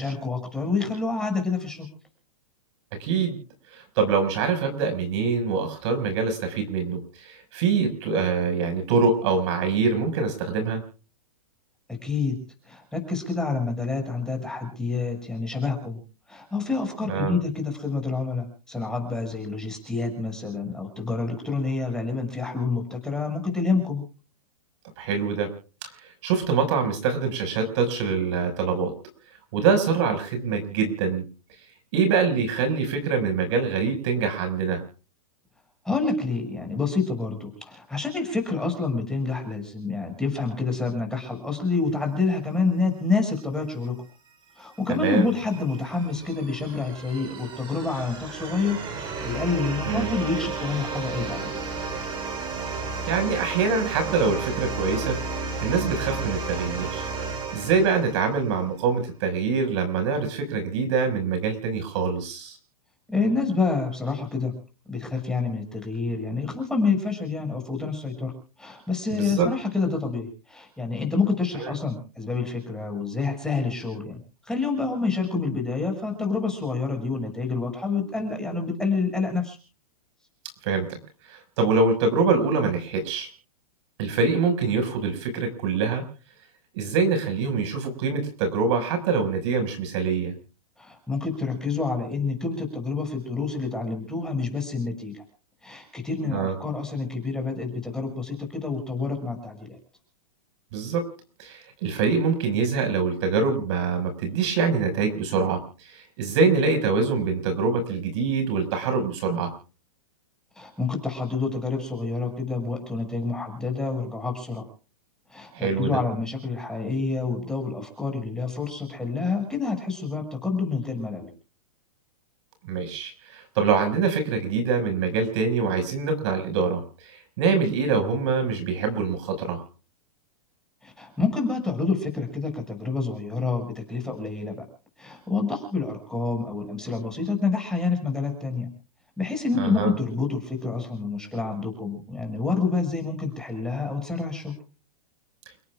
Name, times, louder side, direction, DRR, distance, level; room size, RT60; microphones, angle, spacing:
voice 1, 0.0-1.9 11.9-12.4 12.7-16.0 16.3-24.0 35.8-44.0 44.6-51.6 63.1-64.5 64.9-68.3 68.6-74.2 74.4-79.6 90.8-95.2 95.6-99.8 110.6-114.7 115.3-121.3 130.8-134.6 135.0-138.7 139.2-144.5, left 4 dB, 5° left, 2 dB, 6.4 m, -28 dB
voice 2, 3.0-3.4 3.7-10.8 17.0-17.3 25.0-25.5 26.0-28.9 29.5-31.3 31.9-34.8 44.9-45.3 49.8-50.1 53.0-55.2 55.6-57.1 57.5-62.6 69.1-69.5 71.5-71.7 80.6-81.0 81.3-83.3 84.0-86.0 86.7-90.3 96.2-96.5 100.7-101.0 101.4-109.5 115.5-116.0 122.6-129.6 139.6-139.9, right 5 dB, 50° right, 6 dB, 5.9 m, -24 dB
sound 1, 44.9-58.7, right 4 dB, 25° right, 4.2 m, -33 dB
30.0 x 17.5 x 2.5 m, 0.37 s
hypercardioid pair, 145°, 19 cm